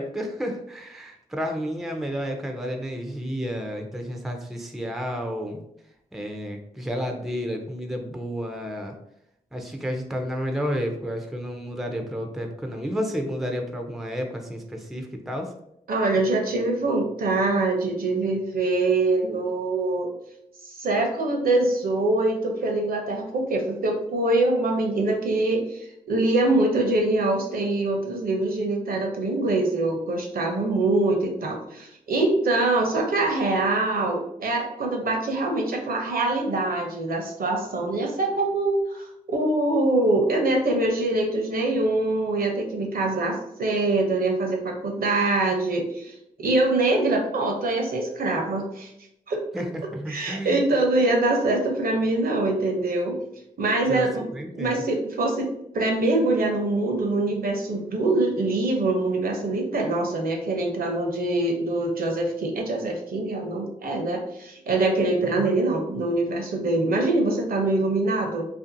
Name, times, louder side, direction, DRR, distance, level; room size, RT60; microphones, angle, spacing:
voice 1, 0.0-5.6 6.1-8.9 9.5-15.5 49.5-50.7 53.9-54.1 54.3-54.8 65.3-65.5, equal, ahead, 4 dB, 0.4 m, -31 dB
voice 2, 15.9-20.1 20.7-46.1 46.4-48.9 49.3-49.4 50.1-53.2 53.6-54.3 54.5-55.5 55.7-68.4, right 2 dB, 60° right, 2 dB, 0.7 m, -24 dB
2.6 x 2.4 x 2.5 m, 0.77 s
cardioid pair, 45°, 17 cm